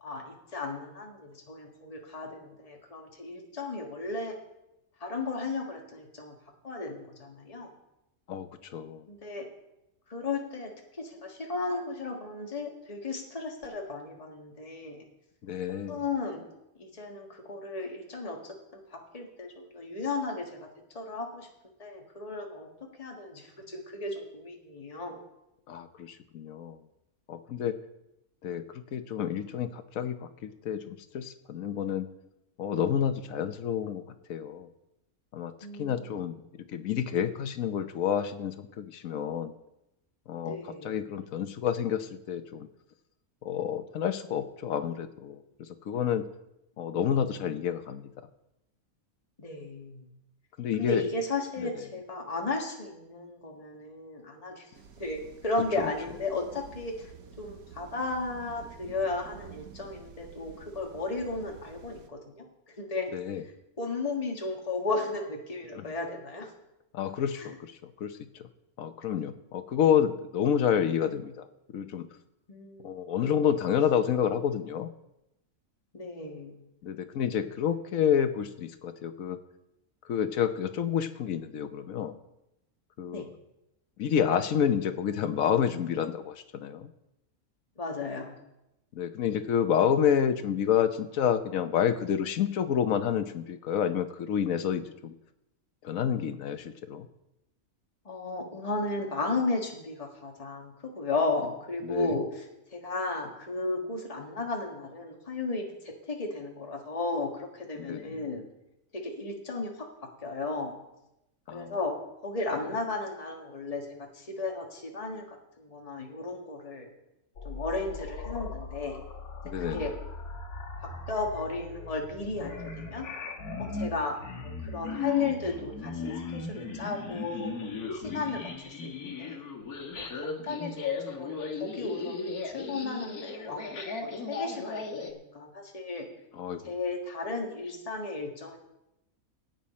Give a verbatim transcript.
아 있지 않는 한 이제 저희는 거길 가야 되는데 그럼 제 일정이 원래 다른 걸 하려고 그랬던 일정을 바꿔야 되는 거잖아요. 어 그쵸. 근데 그럴 때 특히 제가 싫어하는 곳이라 그런지 되게 스트레스를 많이 받는데 네. 쪼끔 이제는 그거를 일정이 어쨌든 바뀔 때 좀 더 유연하게 제가 대처를 하고 싶은데 그러려면 어떻게 해야 되는지 요즘 그게 좀 고민이에요. 아 그러시군요. 어 근데 네 그렇게 좀 일정이 갑자기 바뀔 때 좀 스트레스 받는 거는 어 너무나도 자연스러운 것 같아요. 아마 특히나 음. 좀 이렇게 미리 계획하시는 걸 좋아하시는 성격이시면 어 갑자기 네. 그런 변수가 생겼을 때 좀 어 편할 수가 없죠 아무래도. 그래서 그거는 어 너무나도 잘 이해가 갑니다. 네. 근데 근데 이게 이게 사실 네네. 제가 안 할 수 있는 거면은 안 하겠는데 그런 게 그쵸, 그쵸. 아닌데 어차피 좀 받아들여야 하는 일정인데도 그걸 머리로는 알고는 있거든요. 근데 네. 온몸이 좀 거부하는 느낌이라고 해야 되나요? 아 그렇죠, 그렇죠. 그럴 수 있죠. 아 그럼요. 어 그거 너무 잘 이해가 됩니다. 그리고 좀 어 음. 어느 정도는 당연하다고 생각을 하거든요. 네. 네네. 근데 이제 그렇게 볼 수도 있을 것 같아요. 그 그 제가 그 여쭤보고 싶은 게 있는데요 그러면. 그 네. 미리 아시면 인제 거기에 대한 마음의 준비를 한다고 하셨잖아요. 맞아요. 네. 근데 이제 그 마음의 준비가 진짜 그냥 말 그대로 심적으로만 하는 준비일까요? 아니면 그로 인해서 이제 좀 변하는 게 있나요 실제로? 어 우선은 마음의 준비가 가장 크고요. 네. 그리고 제가 그곳을 안 나가는 날은 화요일이 재택이 되는 거라서 그렇게 네네. 되면은 되게 일정이 확 바뀌어요. 그래서 아 거길 안 네네. 나가는 날은 원래 제가 집에서 집안일 같은 거나 요런 거를 좀 어레인지를 해 놓는데 이제 그게 네네네. 바뀌어 버리는 걸 미리 알게 되면 어 제가 뭐 그런 할 일들도 다시 스케줄을 짜고 뭐 시간을 맞출 수 있는데 어 갑자기 저처럼 거기 우선 출근하는데 왕복 거의 세네 시간이 걸리니까 사실 아이고. 제 다른 일상의 일정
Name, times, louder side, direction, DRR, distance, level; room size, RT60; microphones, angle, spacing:
voice 1, 0.0-4.4 5.0-6.3 6.6-7.7 9.1-9.4 10.1-15.0 15.9-16.4 16.7-20.7 20.9-21.5 21.8-25.2 35.6-36.2 40.4-41.0 49.4-50.1 50.8-54.7 55.0-57.1 57.4-63.1 63.8-66.5 67.4-67.5 72.5-73.0 75.9-76.6 83.1-83.2 87.8-88.3 98.0-102.4 102.7-108.4 108.9-109.9 110.2-110.7 111.5-115.2 115.6-116.9 117.4-119.0 119.6-119.9 121.1-123.1 123.6-129.5 130.2-136.1 136.6-138.6, left 3 dB, 25° left, 0 dB, 1.7 m, -35 dB
voice 2, 8.3-9.0 15.4-16.0 25.7-26.8 27.3-27.8 28.4-32.1 32.6-34.0 34.3-34.7 35.3-35.5 35.8-36.4 36.7-39.5 40.3-42.7 43.4-46.3 46.8-48.1 50.6-51.0 51.6-51.7 55.8-55.9 63.1-63.4 65.7-65.9 66.9-67.7 68.0-68.5 68.8-71.5 71.7-72.0 72.8-74.9 76.8-79.4 80.1-82.2 83.0-83.3 84.0-86.9 88.9-95.1 95.8-97.1 101.8-102.2 107.8-108.2 111.5-111.8 119.4-119.8 128.0-128.2 136.3-136.7, left 8 dB, 70° left, 9 dB, 1.2 m, -29 dB
sound 1, 54.7-62.1, right 7 dB, 80° right, 1.3 m, -50 dB
sound 2, 117.4-135.1, left 4 dB, 90° left, 1.9 m, -37 dB
16.0 x 8.9 x 4.3 m, 0.89 s
omnidirectional pair, 1.5 m